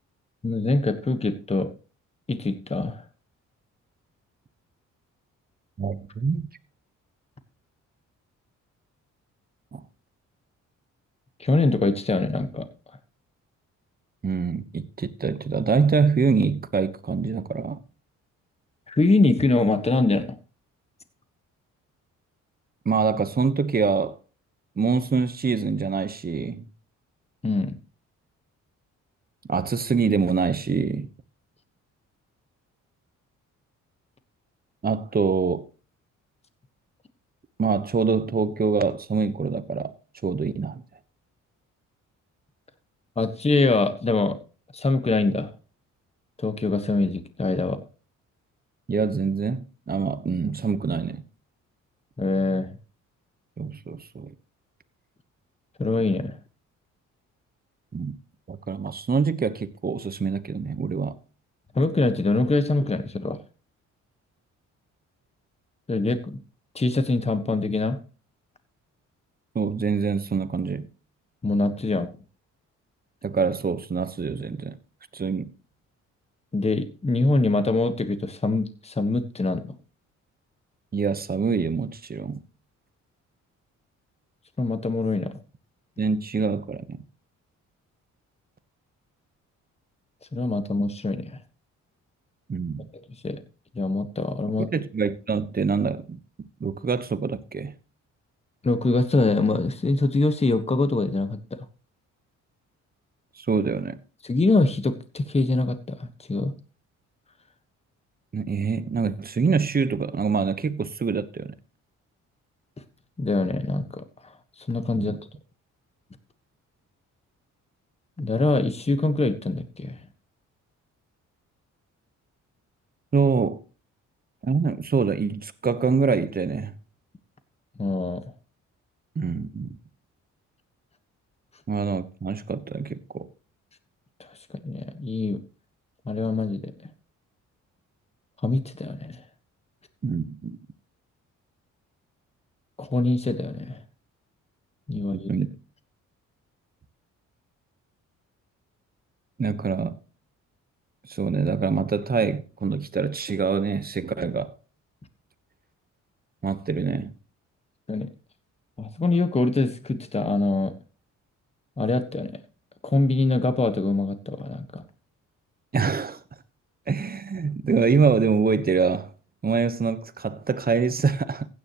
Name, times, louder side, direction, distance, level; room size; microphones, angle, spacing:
voice 1, 0.4-1.7 2.3-3.0 11.4-12.7 18.9-20.4 27.4-27.8 43.2-44.4 44.7-45.5 46.4-47.8 52.2-52.7 55.8-56.4 61.7-63.4 65.9-66.4 66.7-68.0 71.4-72.1 76.5-79.7 84.6-85.4 90.3-91.4 93.2-93.4 93.7-94.7 98.6-101.6 104.2-106.5 113.2-115.2 118.2-120.0 127.8-128.2 134.2-134.4 134.6-135.4 136.0-136.7 138.4-139.2 142.8-143.8 144.9-145.3 157.9-158.1 158.8-160.8 161.8-162.4 162.8-164.8, left 2 dB, 20° left, 1.4 m, -24 dB
voice 2, 5.8-6.5 9.7-9.8 14.2-17.8 22.8-24.2 24.8-26.7 29.5-31.1 34.8-35.6 37.6-39.9 40.2-40.8 48.9-51.2 53.6-54.3 57.9-58.2 58.5-61.1 69.5-70.9 73.2-74.8 75.1-75.5 80.9-82.4 86.0-87.0 92.5-92.9 94.7-97.7 103.4-104.0 108.3-111.5 114.9-115.2 123.1-123.6 124.4-126.7 129.1-129.7 131.7-133.3 140.0-140.6 145.1-145.5 149.4-149.9 151.1-154.5 156.4-157.1 165.7-166.2 166.9-169.1 169.4-171.5, right 5 dB, 30° right, 1.2 m, -25 dB
15.5 x 9.7 x 3.1 m
cardioid pair, 90°, 30 cm